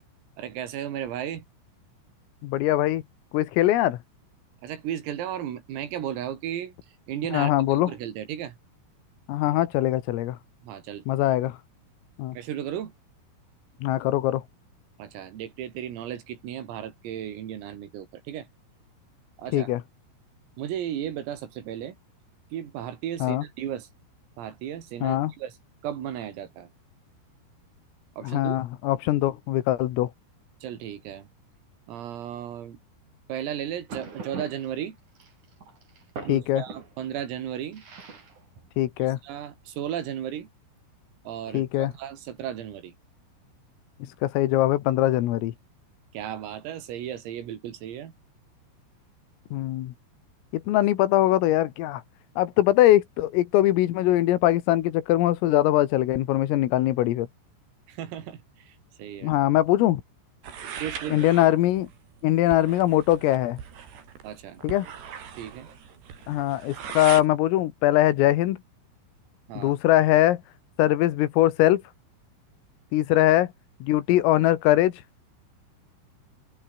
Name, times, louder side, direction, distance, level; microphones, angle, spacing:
voice 1, 0.4-1.5 4.6-6.7 7.1-8.6 10.6-11.1 12.4-12.9 15.0-18.5 19.4-19.7 20.6-22.0 22.5-23.9 24.4-25.5 25.8-26.7 28.2-28.6 30.6-31.3 31.9-32.8 33.3-35.0 36.2-37.8 39.2-40.5 41.3-42.9 46.1-48.1 57.9-59.3 60.8-61.3 64.2-64.6 65.4-65.7 69.5-69.8, right 10 dB, 85° right, 5.6 m, -35 dB
voice 2, 2.4-3.0 3.3-4.0 7.3-7.9 9.3-10.4 11.1-11.6 12.2-12.4 13.8-14.4 19.5-19.8 23.2-23.4 25.0-25.3 28.2-30.1 36.3-36.6 38.8-39.2 41.5-41.9 44.0-45.5 49.5-49.9 50.5-52.0 52.4-57.3 59.2-60.0 61.1-61.9 62.2-63.6 64.6-64.9 66.3-68.6 69.6-70.4 70.8-71.8 72.9-73.5 73.8-75.0, left 14 dB, 90° left, 4.2 m, -22 dB
sound 1, 33.9-34.7 35.2-37.0 37.7-38.8, right 5 dB, 40° right, 6.1 m, -41 dB
sound 2, 60.4-67.3, right 8 dB, 55° right, 5.4 m, -39 dB
omnidirectional pair, 5.9 m